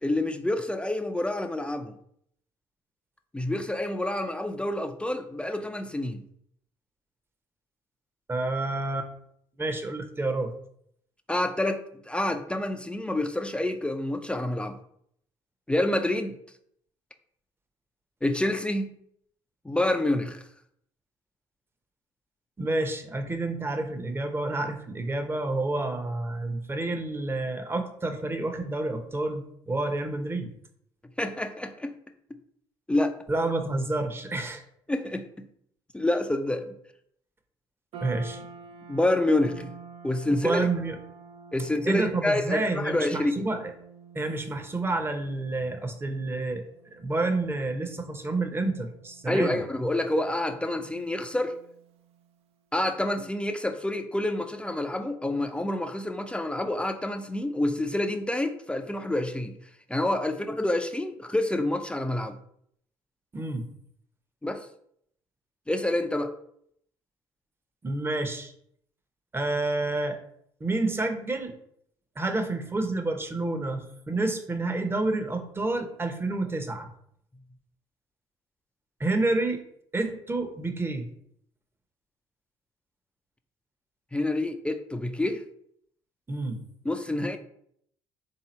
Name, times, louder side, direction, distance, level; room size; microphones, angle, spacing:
voice 1, 0.0-1.9 3.3-6.3 11.3-14.8 15.7-16.3 18.2-18.9 19.6-20.4 31.2-31.9 32.9-33.2 34.9-35.5 35.9-36.8 38.9-39.7 40.0-40.7 41.5-43.4 49.3-51.6 52.7-59.6 59.9-62.4 64.4-64.7 65.7-66.3 84.1-85.4 86.8-87.4, left 1 dB, 10° left, 0.4 m, -28 dB
voice 2, 8.3-9.1 9.6-10.5 22.6-30.5 33.3-34.6 38.0-38.4 40.4-41.0 41.8-43.7 44.1-46.6 46.9-49.6 63.3-63.7 67.8-68.5 69.3-70.2 70.6-71.6 72.2-76.9 79.0-79.6 79.9-81.1 86.3-86.6, right 2 dB, 20° right, 0.8 m, -29 dB
sound 1, 37.9-52.3, right 4 dB, 65° right, 0.6 m, -50 dB
3.6 x 2.8 x 4.2 m
hypercardioid pair, 65°, 11 cm